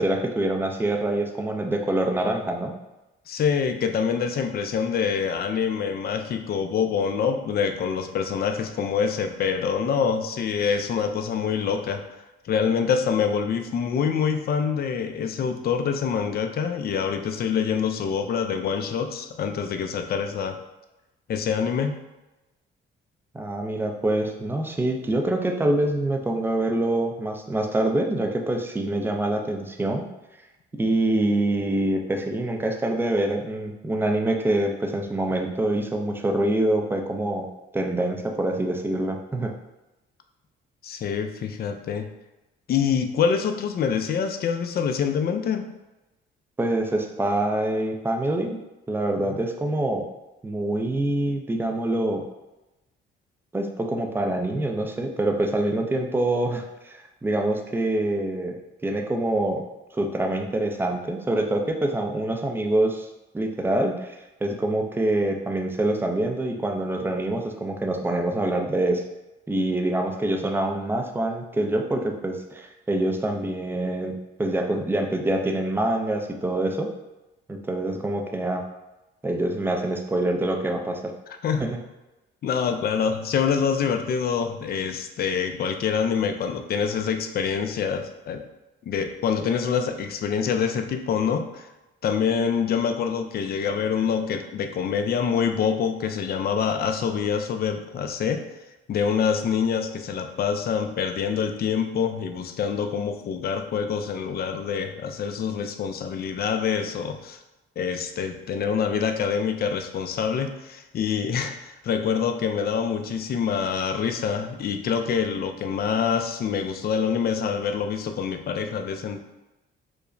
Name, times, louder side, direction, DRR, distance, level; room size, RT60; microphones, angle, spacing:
voice 1, 0.0-2.7 23.3-30.1 30.7-37.5 37.7-39.5 46.6-48.6 48.9-50.1 50.4-52.2 53.5-58.6 58.8-59.6 59.9-63.1 63.3-64.2 64.4-69.0 69.5-76.9 77.5-78.6 79.2-81.0 81.6-81.7, right 1 dB, 10° right, 3 dB, 0.4 m, -25 dB
voice 2, 3.3-12.0 12.4-20.6 21.3-22.0 40.8-42.1 42.7-45.7 49.3-49.4 81.4-81.7 82.4-88.4 88.9-91.7 92.0-98.4 98.9-107.4 107.8-119.2, left 6 dB, 50° left, 7 dB, 0.4 m, -26 dB
4.7 x 2.1 x 2.6 m, 1.0 s
cardioid pair, 90°, 20 cm